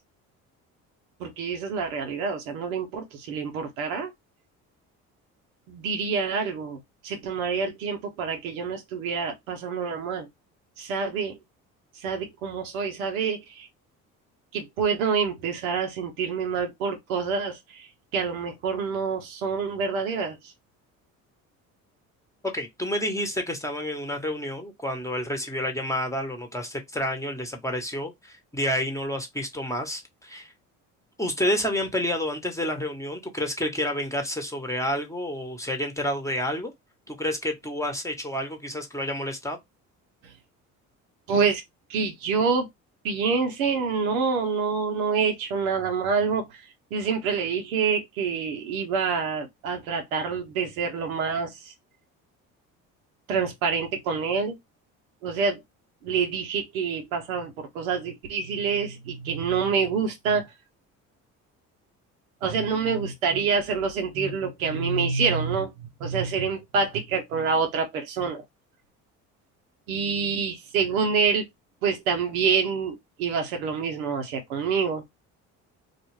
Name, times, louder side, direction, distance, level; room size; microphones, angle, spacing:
voice 1, 1.2-4.1 5.7-10.3 10.8-11.4 12.0-13.7 14.5-20.5 40.2-40.3 41.3-41.6 41.9-42.7 43.0-46.7 46.9-51.7 53.3-54.6 55.2-55.6 56.0-60.5 62.4-68.4 69.9-71.5 71.8-75.0, right 5 dB, 85° right, 0.8 m, -27 dB
voice 2, 22.4-30.5 31.2-36.7 37.1-39.6, left 1 dB, 10° left, 0.9 m, -29 dB
2.5 x 2.3 x 3.1 m
hypercardioid pair, 60°, 40 cm